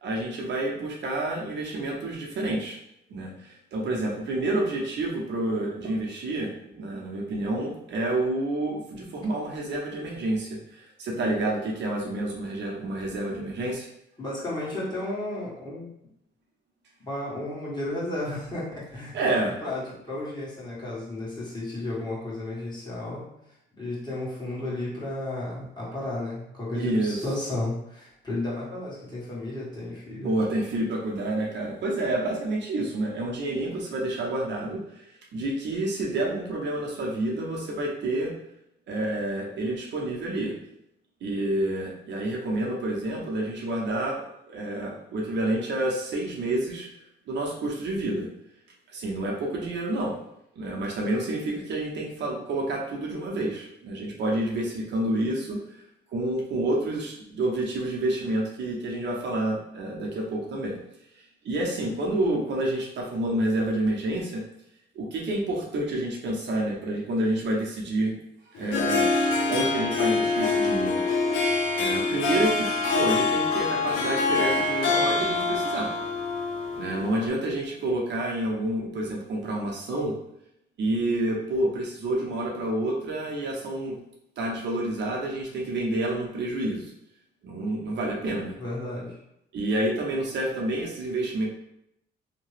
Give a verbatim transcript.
a gente vai buscar investimentos diferentes, né? Então, por exemplo, o primeiro objetivo pro, de investir, na, na minha opinião, é o de formar uma reserva de emergência. Você está ligado o que é mais ou menos uma reserva, uma reserva de emergência? Basicamente é ter um, um, um dinheiro reserva. É. Para urgência, né? Caso necessite de alguma coisa emergencial, a gente tem um fundo ali para aparar, né? Qualquer tipo de situação. Para lidar mais para nós, que tem família, tem filho. Boa, tem filho para cuidar, né, cara? Pois é, é basicamente isso, né? É um dinheirinho que você vai deixar guardado, de que se der algum problema na sua vida, você vai ter é, ele disponível ali. E, e aí recomendo, por exemplo, da gente guardar é, o equivalente a seis meses do nosso custo de vida. Assim, não é pouco dinheiro não, né? Mas também não significa que a gente tem que colocar tudo de uma vez. A gente pode ir diversificando isso com, com outros objetivos de investimento que, que a gente vai falar é, daqui a pouco também. E assim, quando, quando a gente está formando uma reserva de emergência, o que, que é importante a gente pensar, né, pra, quando a gente vai decidir é, onde a gente vai investir esse dinheiro? É, primeiro, pô, a gente tem que ter a capacidade de pegar esse dinheiro na hora que a gente precisar. Né? Não adianta a gente colocar em algum, por exemplo, comprar uma ação e pô, precisou de uma hora para outra e a ação está desvalorizada, a gente tem que vender ela no prejuízo. Não, não vale a pena. Verdade. E aí também não serve também esses investimentos.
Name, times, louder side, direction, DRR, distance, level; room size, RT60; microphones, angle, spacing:
voice 1, 0.0-2.8 3.1-13.9 19.1-19.6 26.7-27.2 30.2-38.3 38.9-40.6 41.2-46.9 47.3-48.3 48.9-50.2 50.6-55.8 56.1-60.8 61.2-64.4 64.9-68.2 68.5-69.1 69.5-75.9 76.7-80.1 80.8-83.9 84.4-86.9 87.4-88.6 89.5-91.5, right 1 dB, 65° right, -2 dB, 0.7 m, -29 dB
voice 2, 14.2-15.9 17.0-23.2 23.7-30.3 88.6-89.2, left 2 dB, 20° left, -7 dB, 1.4 m, -33 dB
Harp, 68.6-77.3, left 3 dB, 90° left, 0.6 m, -25 dB
2.8 x 2.2 x 3.2 m, 0.80 s
cardioid pair, 90°, 20 cm